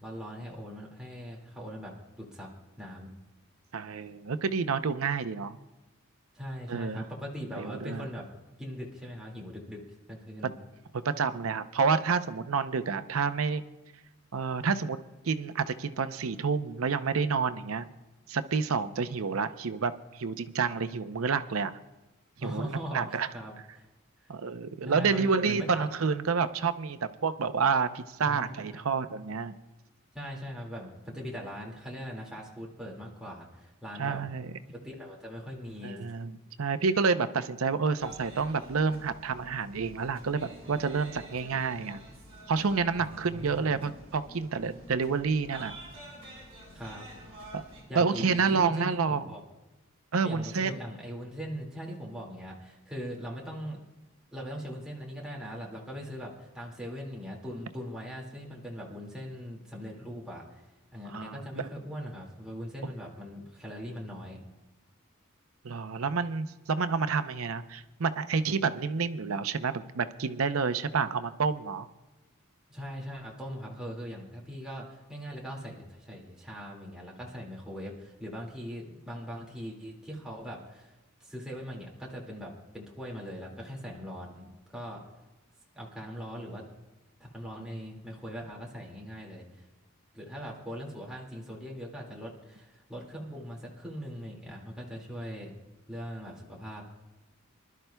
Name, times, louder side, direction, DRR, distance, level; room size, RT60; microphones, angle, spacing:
voice 1, 0.0-2.5 2.8-3.1 6.3-8.3 8.6-9.8 10.1-10.6 22.4-23.9 24.2-24.3 24.8-25.9 28.2-28.8 30.1-34.2 34.7-36.0 43.0-43.9 46.7-47.3 47.9-49.4 50.2-53.8 54.3-60.6 60.9-64.4 72.7-85.0 85.7-86.6 87.2-89.7 90.1-95.5 95.9-96.8, equal, 5° right, -3 dB, 2.1 m, -41 dB
voice 2, 3.7-5.6 6.7-7.1 7.6-8.0 11.0-13.6 14.3-15.0 15.2-17.9 18.3-21.7 22.4-23.3 24.3-29.5 34.0-34.5 35.8-42.0 42.5-45.7 47.5-47.6 47.9-49.2 50.1-50.7 61.1-61.7 65.6-71.9, right 5 dB, 80° right, 12 dB, 0.6 m, -29 dB
sound 1, 38.0-47.8, right 1 dB, 30° right, 5.1 m, -49 dB
25.5 x 12.0 x 2.3 m, 1.0 s
head